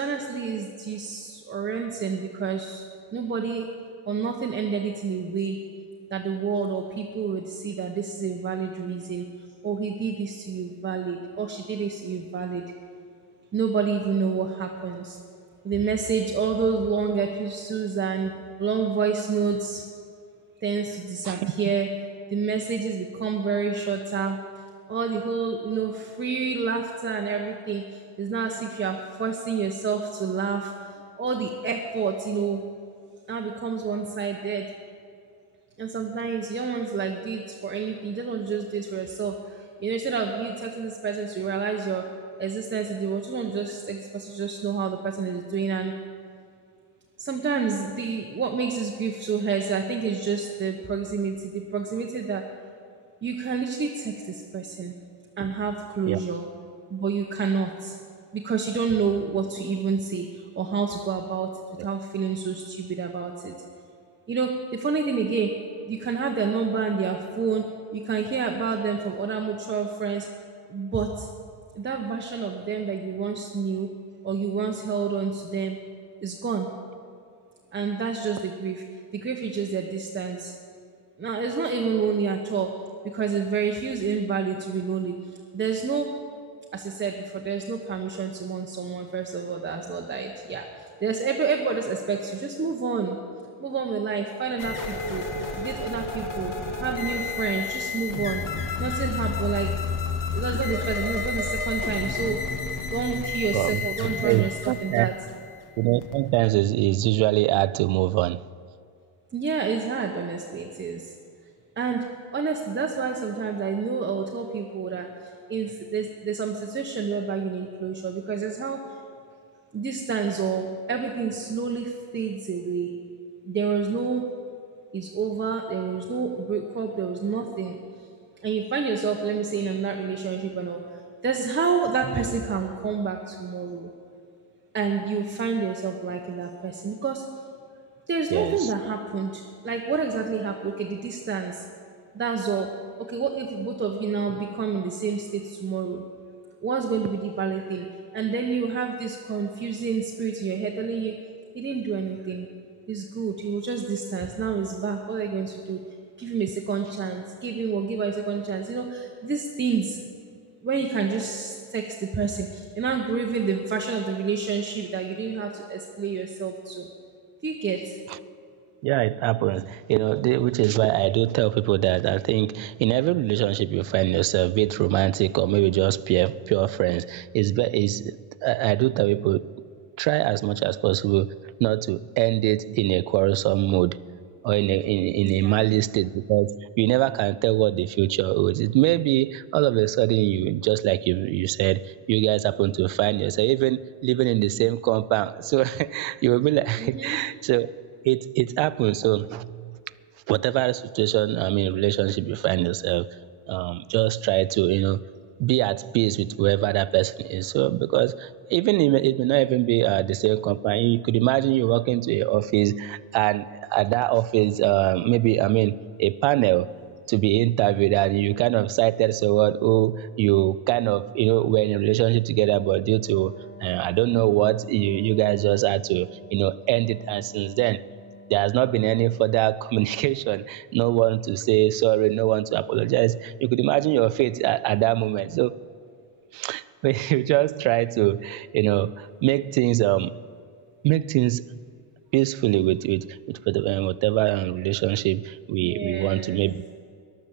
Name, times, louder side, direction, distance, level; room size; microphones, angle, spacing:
voice 1, 0.0-2.8 3.1-3.7 4.1-5.6 6.1-9.3 9.6-12.7 13.5-15.2 15.6-18.3 18.6-19.8 20.6-21.9 22.3-24.4 24.9-32.6 33.3-34.7 35.8-42.0 42.4-45.9 47.2-52.5 53.2-54.9 55.4-56.4 56.9-58.0 58.3-61.5 61.8-63.5 64.3-65.6 65.9-70.3 70.7-71.3 71.7-73.9 74.2-75.8 76.2-76.7 77.7-80.5 81.2-82.7 83.0-86.1 86.7-93.2 93.6-95.3 95.6-98.4 98.8-99.7 100.3-102.4 102.9-105.1 109.3-111.1 111.8-112.0 112.3-119.0 119.7-122.9 123.4-124.2 124.9-128.1 128.4-130.8 131.2-133.9 134.7-137.2 138.1-141.7 142.1-142.7 143.0-146.0 146.6-151.2 151.5-152.5 152.9-155.8 156.2-160.0 160.6-166.9 167.4-168.0 185.2-185.6 196.8-197.2 245.6-246.4, right 6 dB, 20° right, 1.0 m, -28 dB
voice 2, 21.3-21.7 56.1-56.2 103.5-105.1 105.8-108.5 138.3-138.7 168.8-179.5 180.0-181.3 181.6-184.0 184.4-197.7 198.0-199.8 200.3-203.1 203.5-205.0 205.4-216.7 217.1-223.3 223.6-227.8 228.3-235.6 236.3-240.2 240.8-241.5 242.1-246.6, right 17 dB, 65° right, 0.5 m, -23 dB
sound 1, 94.6-106.5, left 4 dB, 40° left, 1.6 m, -31 dB
sound 2, 94.6-103.8, equal, 5° right, 3.3 m, -44 dB
Wind instrument woodwind instrument, 222.9-229.4, left 2 dB, 20° left, 1.4 m, -45 dB
12.5 x 12.0 x 7.3 m
supercardioid pair, 95°, 49 cm